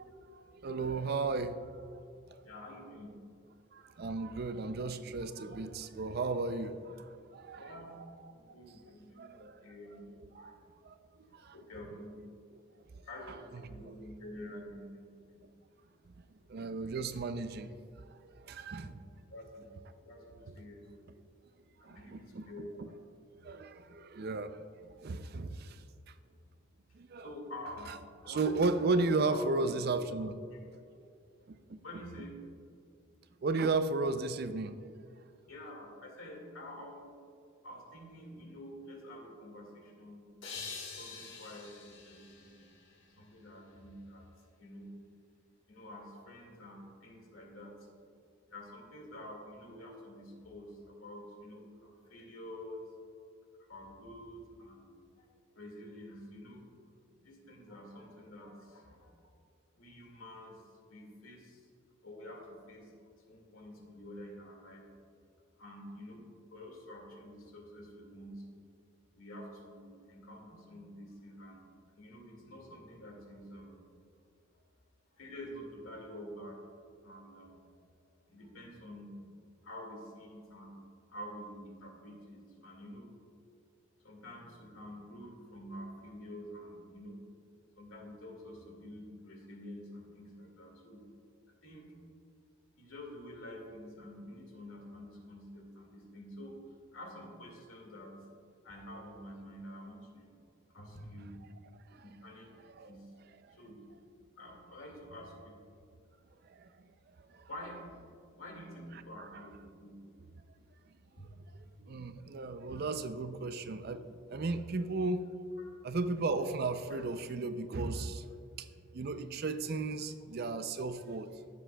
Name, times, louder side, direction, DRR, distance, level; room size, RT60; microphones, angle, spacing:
voice 1, 0.3-1.7 2.3-2.4 3.7-7.7 9.2-9.6 10.4-10.6 10.8-10.9 11.3-11.5 16.5-17.7 18.2-19.0 21.8-22.4 22.8-22.9 23.4-24.7 25.0-25.8 27.0-27.3 28.3-30.4 31.5-31.8 33.4-34.8 101.9-102.0 102.8-102.9 103.4-103.6 106.5-106.7 107.3-107.4 111.9-115.3 115.8-118.3 118.6-118.7 118.9-121.4, right 3 dB, 50° right, 11 dB, 0.4 m, -34 dB
voice 2, 2.4-3.2 7.5-7.9 8.3-10.6 11.5-12.2 13.0-15.5 18.8-19.8 20.0-20.8 21.8-23.0 27.2-27.9 28.2-28.7 29.1-30.0 31.8-32.3 35.5-37.1 37.6-40.3 41.0-42.7 42.9-44.3 44.6-44.9 45.7-47.9 48.5-52.9 53.6-54.9 55.2-56.7 57.2-59.2 59.8-61.7 62.0-62.9 63.3-64.9 65.6-68.5 69.1-71.7 72.0-73.8 75.1-76.6 77.0-77.7 78.3-79.2 79.6-83.1 84.0-87.2 87.8-91.1 91.5-91.9 92.8-96.6 96.9-98.2 98.6-100.3 100.7-101.3 102.0-103.1 103.5-103.8 104.4-105.6 107.5-107.8 108.3-110.0 111.2-111.3 115.6-115.7 116.9-117.0, left 1 dB, 85° left, 0 dB, 2.0 m, -48 dB
sound 1, 40.4-43.6, left 5 dB, 60° left, 1.4 m, -47 dB
15.5 x 7.3 x 2.3 m, 2.4 s
head